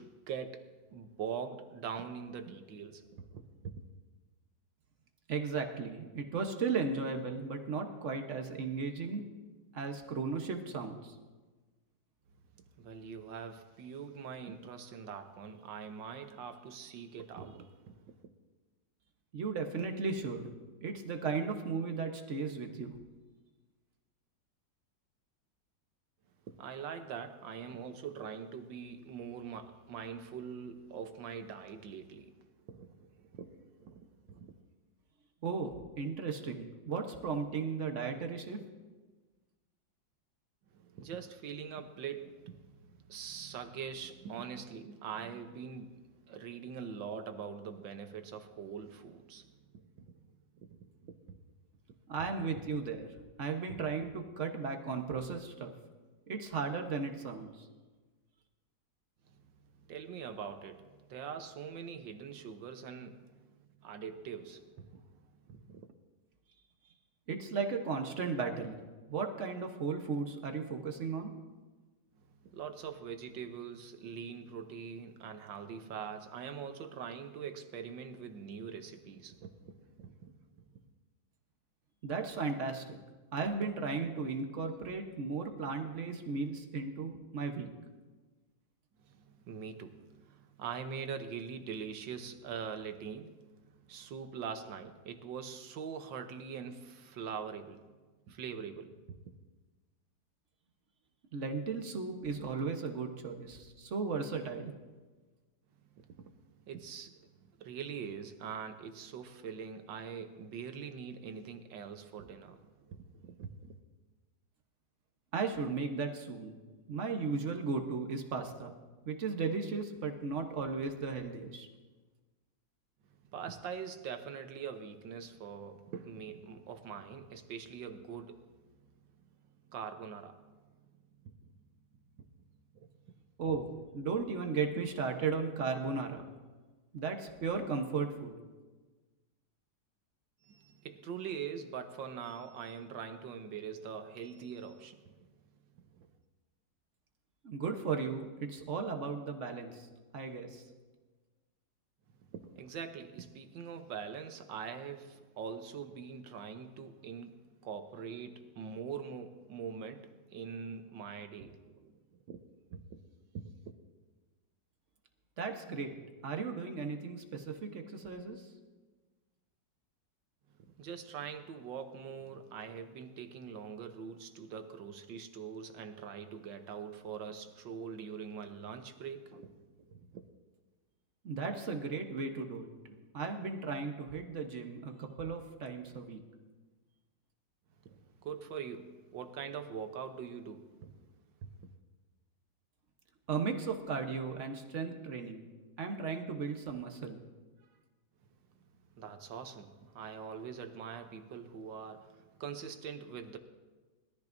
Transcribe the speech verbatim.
get bogged down in the details. Exactly. It was still enjoyable, but not quite as engaging as Chrono Shift sounds. Well, you have piqued my interest in that one. I might have to seek it out. You definitely should. It's the kind of movie that stays with you. I like that. I am also trying to be more mi- mindful of my diet lately. Oh, interesting. What's prompting the dietary shift? Just feeling a bit sluggish, honestly. I've been reading a lot about the benefits of whole foods. I'm with you there. I've been trying to cut back on processed stuff. It's harder than it sounds. Tell me about it. There are so many hidden sugars and additives. It's like a constant battle. What kind of whole foods are you focusing on? Lots of vegetables, lean protein, and healthy fats. I am also trying to experiment with new recipes. That's fantastic. I've been trying to incorporate more plant based meals into my week. Me too. I made a really delicious uh, Latin soup last night. It was so hearty and flavorable. Flavorable. Lentil soup is always a good choice. So versatile. It's really is, and it's so filling. I barely need anything else for dinner. I should make that soon. My usual go to is pasta, which is delicious but not always the healthiest. Pasta is definitely a weakness for me of mine, especially a good carbonara. Oh, don't even get me started on carbonara. That's pure comfort food. It truly is, but for now, I am trying to embrace the healthier option. Good for you. It's all about the balance, I guess. Exactly. Speaking of balance, I've also been trying to incorporate more mo- movement in my day. That's great. Are you doing anything specific exercises? Just trying to walk more. I have been taking longer routes to the grocery stores and try to get out for a stroll during my lunch break. That's a great way to do it. I've been trying to hit the gym a couple of times a week. Good for you. What kind of workout do you do? A mix of cardio and strength training. I'm trying to build some muscle. That's awesome. I always admire people who are consistent with the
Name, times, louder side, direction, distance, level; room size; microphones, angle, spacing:
voice 1, 0.0-3.7 12.5-18.2 26.5-34.6 40.7-50.2 50.6-50.8 51.1-51.4 53.7-53.8 59.3-63.5 63.8-65.9 72.2-80.7 89.0-97.9 98.3-99.2 106.0-106.3 106.7-113.8 123.3-128.5 129.7-130.7 131.2-131.3 132.2-132.3 132.7-132.9 140.4-145.3 145.9-146.1 152.2-161.9 162.3-162.4 162.7-163.0 163.3-163.7 170.6-179.6 179.9-180.2 187.8-191.0 191.4-191.7 198.9-203.4, right 7 dB, 85° right, 1.6 m, -44 dB
voice 2, 5.3-9.2 9.7-11.1 19.3-20.5 20.8-22.9 35.4-38.6 52.1-53.1 53.4-55.7 56.3-57.7 67.3-68.8 69.1-71.3 82.0-83.0 83.3-87.7 101.3-104.7 115.3-116.6 116.9-118.7 119.0-121.7 133.4-136.2 136.9-138.4 147.4-149.9 150.1-150.6 165.4-166.0 166.2-168.5 181.2-186.2 193.3-195.5 195.8-197.2, right 5 dB, 45° right, 1.2 m, -36 dB
21.0 x 13.5 x 2.6 m
omnidirectional pair, 2.0 m